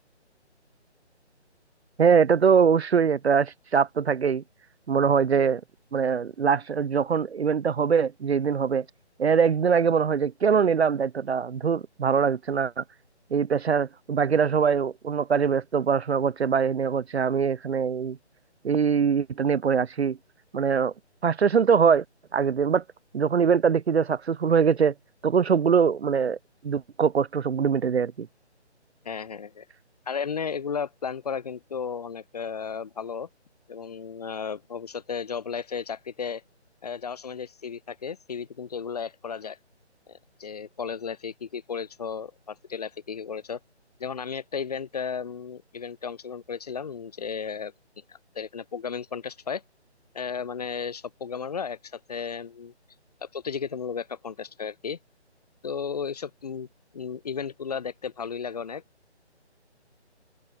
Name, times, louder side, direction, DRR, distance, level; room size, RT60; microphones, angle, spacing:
voice 1, 2.0-4.4 4.9-5.6 5.9-8.8 9.2-12.8 13.3-18.2 18.6-20.2 20.5-20.9 21.2-22.0 22.3-22.8 23.1-24.9 25.2-26.4 26.6-28.3, right 6 dB, 65° right, 0.7 m, -23 dB
voice 2, 29.0-29.7 30.1-33.3 33.7-36.4 36.8-39.6 40.1-43.6 44.0-47.7 48.1-49.6 50.1-52.7 53.2-55.0 55.6-56.7 56.9-58.8, left 6 dB, 35° left, 2.2 m, -34 dB
open air
figure-of-eight pair, 170°, 34 cm